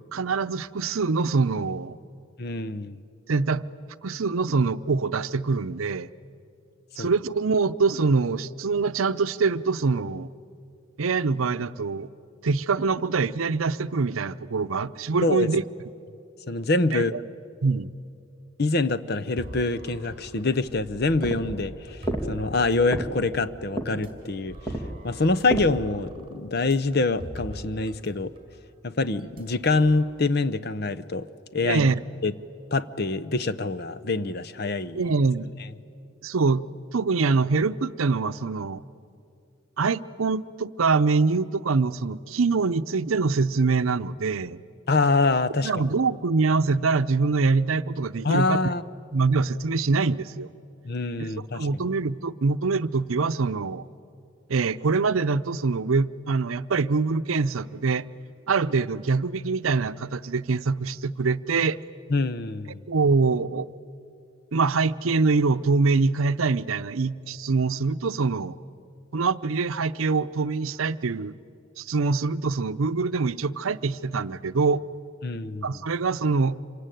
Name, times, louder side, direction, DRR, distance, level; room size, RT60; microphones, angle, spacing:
voice 1, 0.1-2.0 3.3-3.6 4.0-6.1 7.0-10.3 11.0-12.1 12.4-15.6 16.9-17.2 17.6-17.9 31.6-32.0 34.9-35.5 36.2-36.7 36.9-38.8 39.8-44.6 45.6-48.6 49.1-50.5 51.2-53.8 54.5-58.0 58.5-61.8 62.7-63.7 64.5-68.6 69.1-71.3 71.8-74.8 75.6-76.6, right 4 dB, 85° right, 13 dB, 0.7 m, -24 dB
voice 2, 2.4-3.0 7.0-7.1 15.2-15.5 16.5-17.1 18.6-22.0 22.3-24.6 25.0-28.3 28.8-31.3 31.5-31.8 32.2-32.3 32.7-35.1 44.9-45.7 48.2-48.8 50.8-51.8 62.1-62.8 75.2-75.7, left 3 dB, 50° left, 13 dB, 0.7 m, -25 dB
sound 1, 19.4-23.2 23.9-28.1 28.4-28.5 29.2-30.0, equal, 25° right, 4.2 m, -43 dB
sound 2, 21.2-26.1, right 1 dB, 15° left, 2.3 m, -32 dB
27.0 x 24.0 x 9.2 m, 2.5 s
head